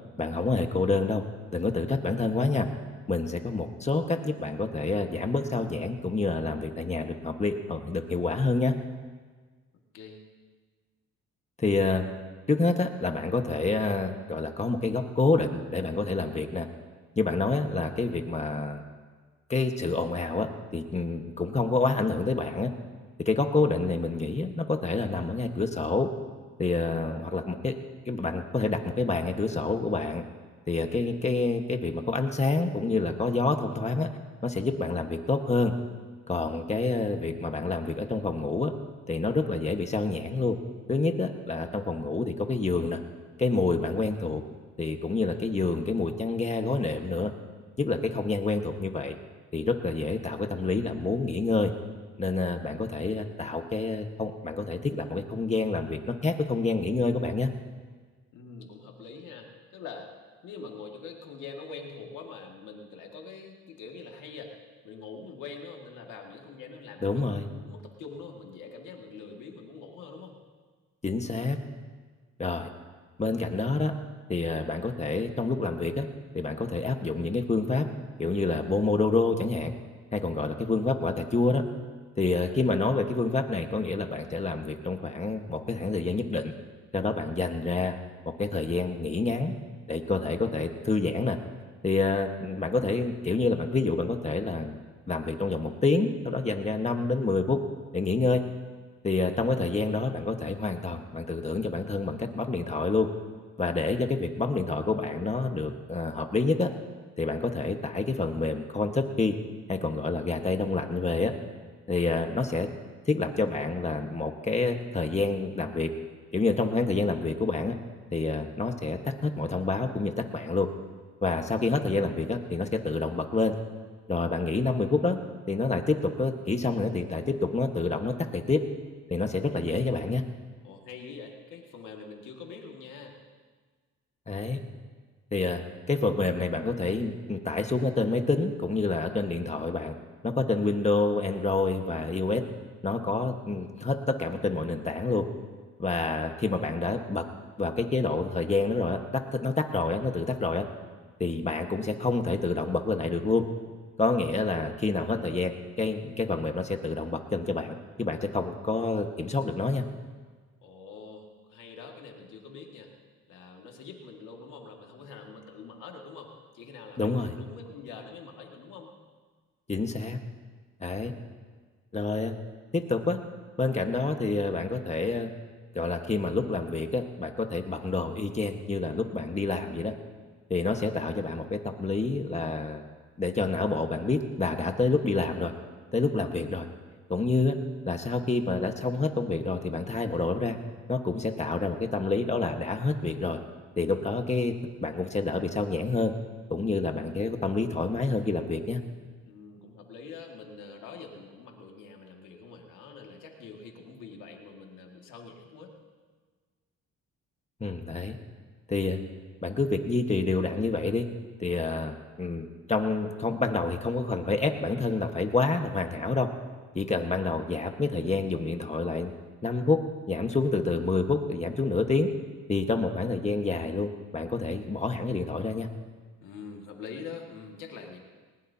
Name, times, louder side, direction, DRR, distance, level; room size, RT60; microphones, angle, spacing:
voice 1, 0.2-1.2 1.5-2.7 3.1-8.7 11.6-12.0 12.5-16.7 17.2-18.8 19.5-22.7 23.2-26.1 26.6-27.8 28.1-30.2 30.7-34.1 34.4-35.7 36.3-38.7 39.1-40.6 40.9-43.0 43.4-44.4 44.8-47.3 47.8-49.2 49.5-51.7 52.2-57.5 67.0-67.5 71.0-71.6 72.4-72.7 73.2-73.9 74.3-76.1 76.3-77.9 78.2-79.7 80.1-81.6 82.2-86.5 86.9-88.0 88.4-89.5 89.9-91.4 91.8-97.6 97.9-98.4 99.0-103.1 103.6-106.7 107.2-109.3 109.7-111.3 111.9-112.7 113.1-115.9 116.3-117.8 118.1-120.7 121.2-123.5 124.1-125.2 125.5-128.6 129.1-130.2 134.3-134.6 135.3-135.6 135.9-139.9 140.2-142.4 142.8-145.3 145.8-147.2 147.6-149.0 149.3-150.7 151.2-153.4 154.0-159.8 167.0-167.4 169.7-170.2 170.8-171.1 171.9-172.3 172.7-173.2 173.6-175.3 175.7-179.9 180.5-182.8 183.2-185.5 185.9-186.7 187.1-187.6 187.8-190.6 190.9-193.4 193.8-194.6 194.8-196.1 196.5-198.8 207.6-208.2 208.7-209.0 209.4-211.1 211.4-216.3 216.7-219.1 219.4-219.8 220.1-222.1 222.5-225.7, left 3 dB, 20° left, 5 dB, 1.4 m, -28 dB
voice 2, 58.3-60.1 60.4-64.5 64.8-70.4 130.6-133.2 160.6-162.9 163.3-169.0 199.3-205.8 226.2-228.0, left 5 dB, 90° left, 1 dB, 2.1 m, -44 dB
20.0 x 19.5 x 2.8 m, 1.4 s
cardioid pair, 90°, 30 cm